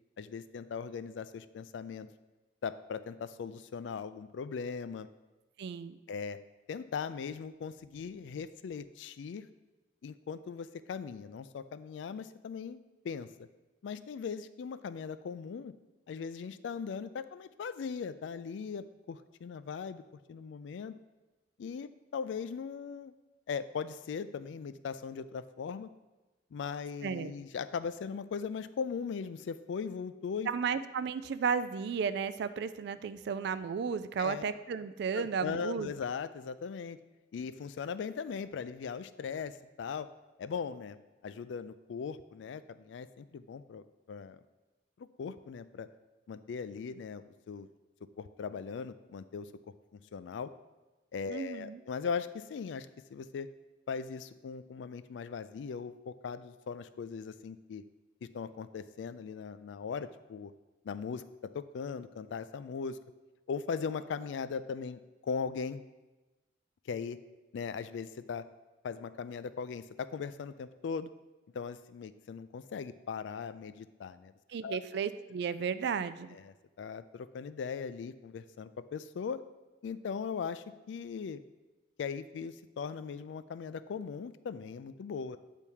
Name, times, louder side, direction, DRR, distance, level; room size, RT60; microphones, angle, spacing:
voice 1, 0.2-2.1 2.6-5.1 6.1-6.4 6.7-9.5 10.0-12.8 13.0-13.5 13.8-15.7 16.1-20.0 20.3-20.9 21.6-23.1 23.5-25.9 26.5-30.5 34.2-34.4 35.1-37.0 37.3-40.1 40.4-41.0 41.2-44.4 45.0-45.9 46.3-47.7 48.2-49.5 49.9-50.5 51.1-53.5 53.9-57.8 58.2-60.5 60.8-61.2 61.5-63.0 63.5-65.8 66.9-67.2 67.5-68.4 68.8-71.1 71.5-74.3 74.6-74.8 76.3-79.4 79.8-81.4 82.0-85.4, left 6 dB, 85° left, 13 dB, 0.3 m, -39 dB
voice 2, 5.6-6.0 27.0-27.3 30.5-35.9 51.3-51.8 74.5-76.4, right 6 dB, 65° right, 13 dB, 0.3 m, -34 dB
8.3 x 3.5 x 4.5 m, 1.1 s
head